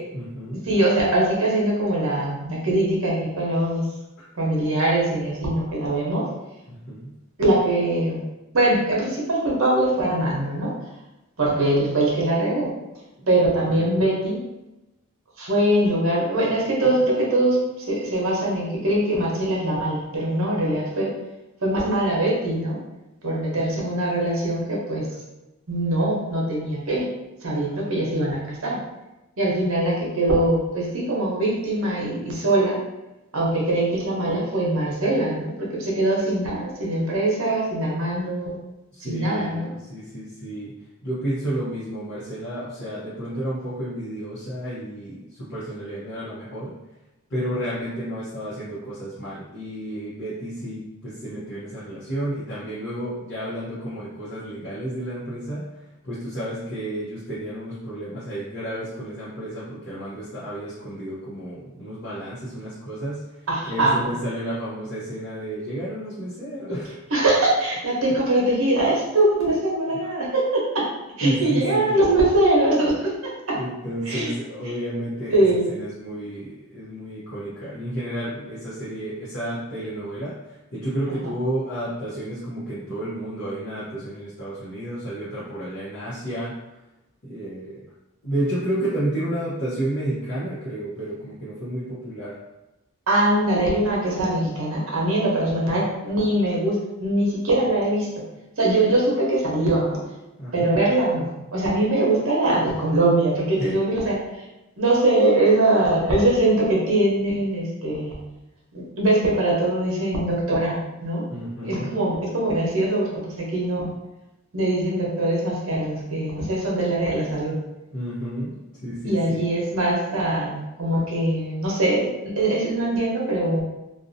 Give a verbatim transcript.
Ujú. Sí, o sea, así que haciendo como la, la crítica aquí con los familiares y así, ¿no? Que la vemos, Ujú. la que, bueno, el principal culpable fue Armando, ¿no? Porque él fue el que la regó. Pero también Okey. Betty fue en lugar, bueno, es que todos, creo que todos se, se basan en que creen que Marcela es la mala, pero no, en realidad fue, fue más mala Betty, ¿no? Por meterse en una relación que pues no, no tenía que, sabiendo que ya se iban a casar. Y al final la que quedó, pues sí, como víctima y, y sola, aunque creen que es la mala, fue Marcela, ¿no? Porque se quedó sin nada, sin empresa, sin Armando, sin nada, Sí, ¿no? sí, sí, sí. Yo pienso lo mismo. Marcela, o sea, de pronto era un poco envidiosa y su personalidad no era la mejor, pero realmente no estaba haciendo cosas mal. Y Betty sí, pues se metió en esa relación y también luego, ya hablando como de cosas legales de la empresa, pues tú sabes que ellos tenían unos problemas ahí graves con esa empresa porque Armando está, había escondido como unos balances, unas cosas, que es donde Ajá, sale la famosa escena de llegaron los meseros. la tengo protegida, estúpido, se volará. Sí, Y sí, llegaron sí. los meseros. Entonces, obviamente esa Sí. escena es muy, es muy icónica. Y en general, esa serie, esa telenovela, de hecho creo que Ajá. tuvo adaptaciones como que en todo el mundo. Hay una adaptación en Estados Unidos, hay otra por allá en Asia. eh, de hecho creo que también tiene una adaptación mexicana, creo, pero como que no fue muy popular. Ándale, hay una que es la mexicana. A mí en lo personal ni me gusta, ni siquiera la he visto. O sea, yo, yo supe que salió, ¿no? Pero Ajá. verla no. O sea, a mí me gusta la de Colombia, porque en Colombia, o sea, no sé, esa, ese acento que tienen, este, ves que para todo dicen doctora, ¿no? Es Ujú. como, es como gracioso, porque pues aquí no le dicen doctores más que a los que, no sé, son del área de la salud. Ujú. Sí, sí, Y sí. allí es más ah, como que, no sé, es, no entiendo, pero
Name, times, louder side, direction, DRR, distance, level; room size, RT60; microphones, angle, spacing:
voice 1, 0.1-0.6 4.2-4.3 6.7-7.1 13.7-14.1 38.9-40.7 41.0-46.7 47.3-55.7 56.0-63.2 63.6-66.9 71.2-71.9 73.5-86.5 87.2-87.8 88.2-92.3 100.4-100.8 103.6-103.7 111.3-112.0 117.9-119.4, right 1 dB, 55° left, -11 dB, 0.7 m, -31 dB
voice 2, 0.6-3.9 4.4-6.3 7.4-8.2 8.5-10.7 11.4-12.7 13.3-14.4 15.4-21.1 21.6-22.8 23.2-25.1 25.7-27.1 27.4-28.8 29.4-32.8 33.3-38.6 39.0-39.7 63.5-64.1 66.7-66.8 67.1-70.8 71.2-73.6 74.1-74.3 75.3-75.7 93.1-98.1 98.6-100.0 100.5-104.2 104.8-108.2 108.7-111.2 111.6-113.9 114.5-117.6 119.0-123.6, right 1 dB, 65° right, -4 dB, 0.8 m, -22 dB
2.6 x 2.2 x 2.6 m, 0.98 s
head